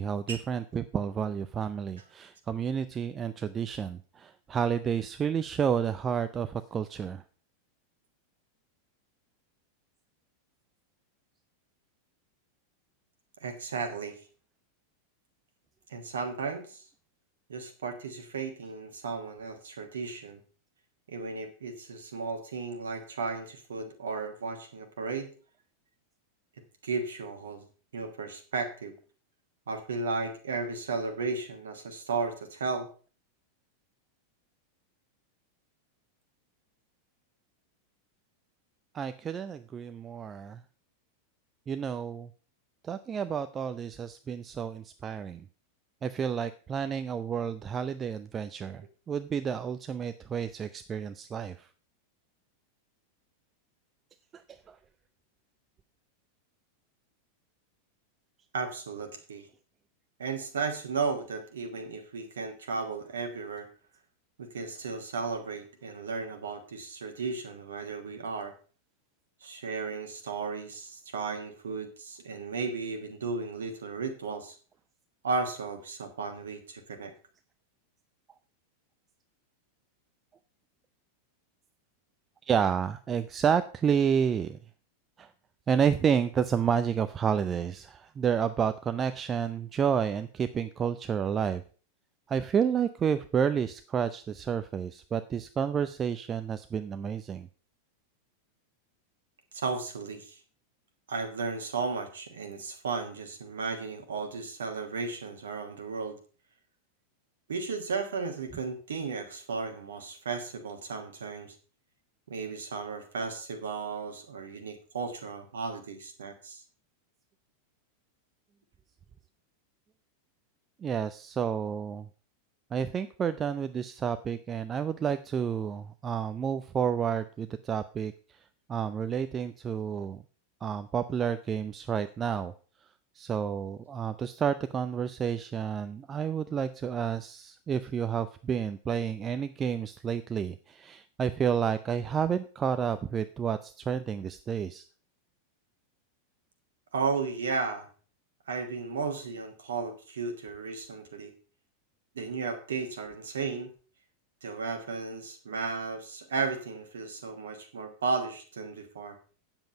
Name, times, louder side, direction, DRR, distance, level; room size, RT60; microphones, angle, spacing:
voice 1, 0.0-7.2 38.9-40.6 41.7-42.3 42.8-45.4 46.0-51.7 54.3-54.8 82.4-84.6 85.2-85.3 85.7-91.6 92.3-97.5 120.8-122.1 122.7-128.4 128.7-130.2 130.6-132.5 133.2-144.9, right 7 dB, 25° right, 11 dB, 0.5 m, -30 dB
voice 2, 13.4-14.2 15.9-16.8 17.5-20.4 21.1-25.3 26.8-27.6 27.9-29.0 29.7-32.9 58.5-59.5 60.2-63.7 64.4-68.5 69.4-74.6 75.2-77.1 99.5-100.4 101.1-106.2 107.5-111.5 112.3-116.6 146.9-147.9 148.5-151.3 152.1-153.7 154.4-159.2, right 4 dB, 65° right, 6 dB, 1.3 m, -34 dB
8.9 x 7.8 x 5.1 m, 0.40 s
figure-of-eight pair, 90°, 0 cm